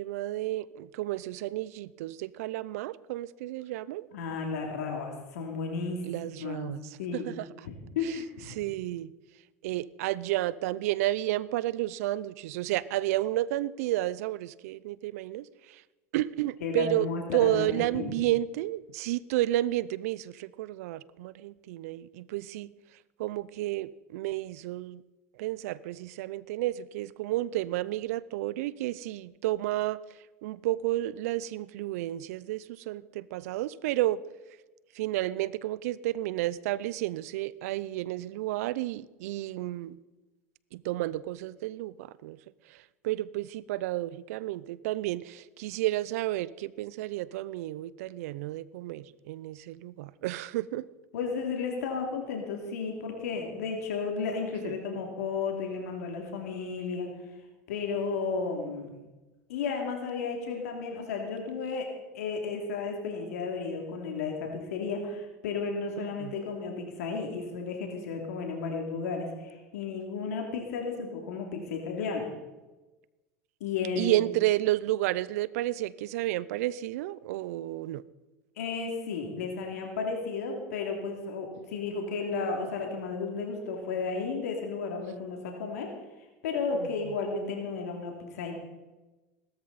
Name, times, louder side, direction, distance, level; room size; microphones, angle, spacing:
voice 1, 0.0-4.1 6.0-7.5 8.0-8.2 8.5-9.1 9.6-15.8 16.1-17.1 17.3-22.7 23.2-25.0 25.4-30.0 30.4-34.2 34.9-40.0 40.7-42.4 42.7-50.8 54.6-54.7 66.0-66.4 74.0-78.0 86.7-86.9, right 15 dB, 75° right, 0.5 m, -31 dB
voice 2, 4.1-6.0 6.4-6.7 7.0-7.2 7.7-8.6 16.6-18.1 51.1-57.1 57.7-59.0 59.5-72.3 73.6-74.2 78.6-85.9 86.4-88.5, left 4 dB, 80° left, 2.8 m, -33 dB
17.5 x 13.0 x 4.2 m
hypercardioid pair, 95°, 8 cm